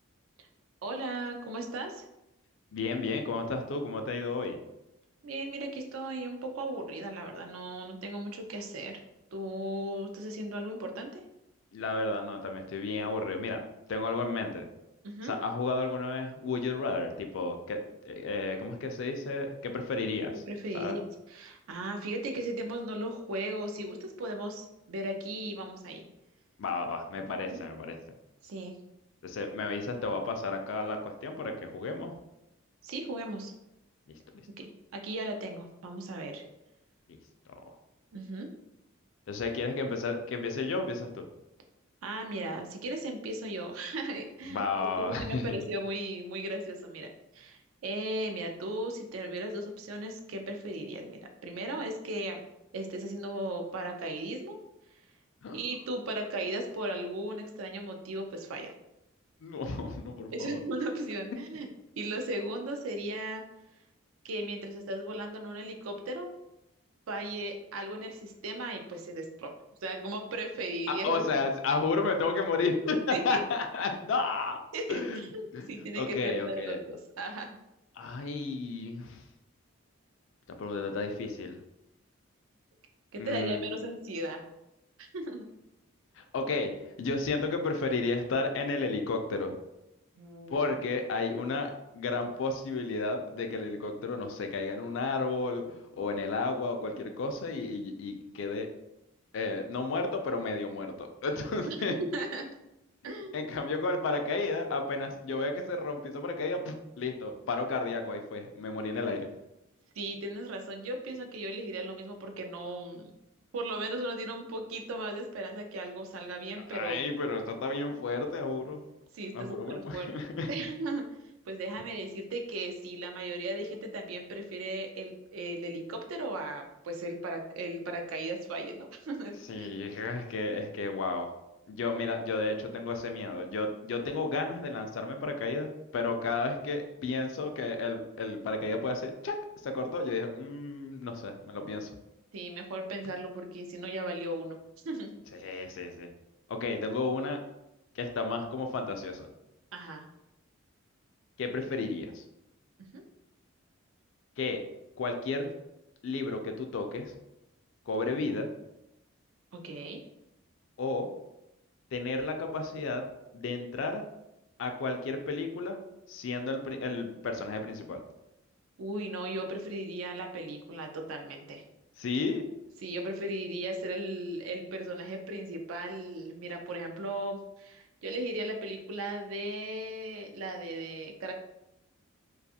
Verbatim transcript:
Hola, ¿cómo estás? Bien, bien, ¿cómo estás tú? ¿Cómo te ha ido hoy? Bien, mira, aquí estoy un poco aburrida, la verdad, no, no tengo mucho que hacer. ¿Tú estás haciendo algo importante? La verdad, no, también estoy bien aburrido. Mira, tengo algo en mente. O sea, Ujú. ¿has jugado alguna vez Would You Rather? Tipo, ¿qué, eh, ¿cómo es que se dice? ¿Qué ¿Qué preferirías? ¿Sabes? preferirías? Ah, fíjate que ese tiempo no lo juego. Si gustas, podemos ver aquí y vamos ahí. Va, va, va, me parece, me parece. Sí, Entonces, me avisas, te voy a pasar acá la cuestión para que juguemos. sí, juguemos. Listo, Ok, listo, aquí ya la tengo. Vamos a ver. listo. Ujú. Entonces, ¿quieres que empezar, que empiece yo o empiezas tú? Ah, mira, si quieres empiezo yo. Va, va, Esto sí me va. pareció muy, muy gracioso, mira. Eh, mira, tú si te tuvieras dos opciones, ¿qué preferirías? Mira, primero es que estés haciendo paracaidismo y tu paracaídas por algún extraño motivo pues falla. No, no, por Esa es favor. una opción. Y lo segundo sería que mientras estás volando en un helicóptero falle algo en el sistema y pues se desplome. O sea, ¿cómo Ah, preferirías o sea, hacer? a juro me tengo que morir. Sí, ¡No! sí, tiene que Ok, ok. pasar los dos. Ajá. Ay, esta pregunta está difícil. ¿Qué te daría menos Mm, ansiedad? ok, yo siento que preferiría estar en el helicóptero Uy. porque hay una gran posibilidad de que el helicóptero no se caiga en un árbol o en el agua o cualquier cosa y, y- y quede eh, no muerto, pero medio muerto. Entonces, en cambio con el paracaídas, apenas yo veo que se rompió ese paracaídas, ¡pum! Listo, paro cardíaco, ahí fue, me morí en el aire. Sí, tienes razón. Yo pienso que yo elegiría lo mismo porque no, por lo menos uno tiene un poquito más de esperanza que algo salga bien, pero Ay, pero esto está bien fuerte, a juro. sí, A está juro súper me- fuerte. Pues déjame decirte que si la mayoría de gente también prefiere el, el helicóptero a pues el, para, el paracaídas falle, ¿no? Sí, es que, es que, es que, wow. Yo, mira, yo de hecho tengo ese miedo. Yo, yo tengo ganas de lanzarme paracaídas, pero cada vez que pienso que el, el paracaídas puede hacer ¡chac! Se cortó, yo digo, "Mm, no sé, me lo pienso". Sí, mejor pensarlo porque si no ya valió uno. Sí, sí, sí. Ok, tengo una que está más como fantasiosa. Ajá. ¿Qué preferirías? Ujú. ¿Que cualquier libro que tú toques cobre vida Ok. o tener la capacidad de entrar a cualquier película siendo el, pri- el personaje principal? Uy, no, yo preferiría la película totalmente. ¿Sí? Sí, yo preferiría ser el, el personaje principal. Mira, por ejemplo, yo elegiría la película de la de, de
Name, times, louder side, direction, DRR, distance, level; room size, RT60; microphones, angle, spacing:
voice 1, 0.8-2.1 5.2-9.0 9.3-11.2 15.0-15.4 20.5-21.0 21.3-26.1 27.5-27.6 28.4-28.8 32.8-33.5 34.6-36.4 38.1-38.5 42.0-44.6 45.1-47.1 47.3-52.4 52.7-54.6 55.5-58.7 60.3-61.7 62.0-63.4 64.2-66.3 67.1-69.5 69.8-71.3 73.1-73.4 74.7-77.6 83.1-84.4 85.0-85.5 90.2-90.7 101.6-102.5 103.0-103.5 110.0-113.1 113.5-117.0 119.1-120.1 120.5-121.0 121.5-129.7 142.3-144.6 144.8-145.2 149.7-150.0 152.9-153.0 159.5-160.0 168.8-171.6 172.8-181.3, right 1 dB, 75° right, 4 dB, 0.4 m, -37 dB
voice 2, 2.7-4.6 11.7-13.6 13.9-14.6 15.2-17.8 18.0-20.3 20.7-20.9 26.6-27.9 29.2-32.1 34.3-34.4 39.3-41.2 44.5-45.6 55.4-55.6 59.4-60.6 70.9-74.6 74.9-75.7 76.0-76.8 78.0-79.2 80.5-81.6 83.2-83.8 86.2-86.7 87.0-89.5 90.5-98.7 99.3-101.9 103.3-109.3 116.7-118.9 119.3-120.5 129.5-131.3 131.7-139.4 139.6-141.9 145.4-146.1 146.5-147.4 148.0-149.3 151.4-152.2 154.4-154.6 155.0-155.5 156.0-157.1 157.9-158.5 160.8-161.1 161.9-163.0 163.3-164.0 164.6-165.8 166.1-168.0 172.0-172.4, left 3 dB, 60° left, 5 dB, 0.3 m, -32 dB
2.4 x 2.3 x 2.7 m, 0.89 s
head